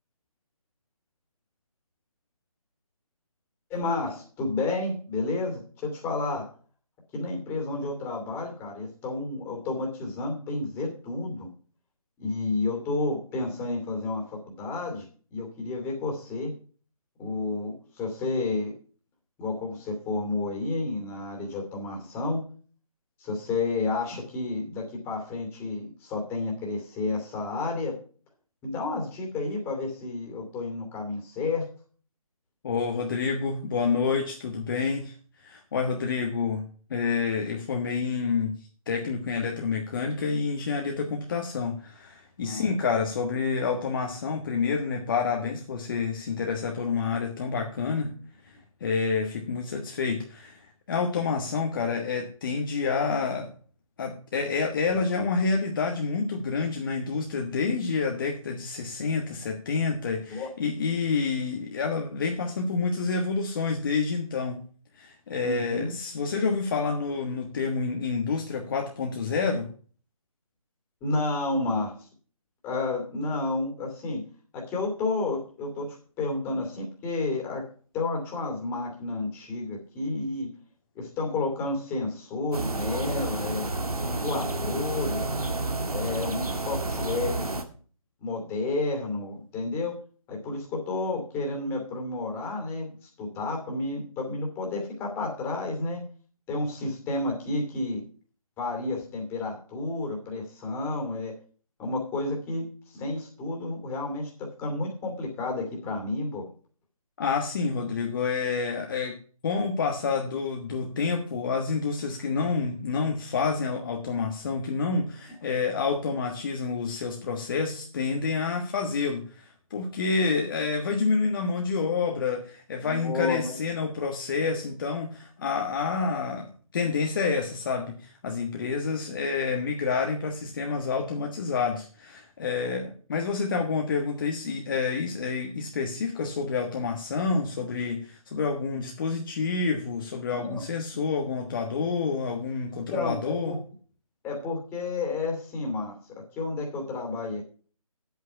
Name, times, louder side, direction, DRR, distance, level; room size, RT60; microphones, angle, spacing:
voice 1, 3.7-6.4 7.1-11.5 12.2-15.0 15.3-16.5 17.2-18.7 19.4-22.4 23.2-27.9 28.6-31.7 42.4-42.7 60.3-60.5 65.4-65.9 71.0-71.9 72.6-74.2 74.5-77.6 77.9-80.5 80.9-83.7 84.2-85.4 85.9-87.5 88.2-90.0 90.3-92.9 93.2-96.0 96.5-98.0 98.6-101.3 101.8-106.4 122.8-123.6 140.3-140.6 142.9-143.6 144.2-147.4, left 3 dB, 10° left, 1 dB, 2.7 m, -31 dB
voice 2, 32.6-48.1 48.4-53.5 54.0-64.6 65.0-69.7 107.2-109.2 109.4-143.6, left 5 dB, 35° left, 2 dB, 1.4 m, -28 dB
sound 1, 82.5-87.6, right 2 dB, 80° right, 1.9 m, -30 dB
9.7 x 8.2 x 5.7 m, 0.41 s
figure-of-eight pair, 150°, 19 cm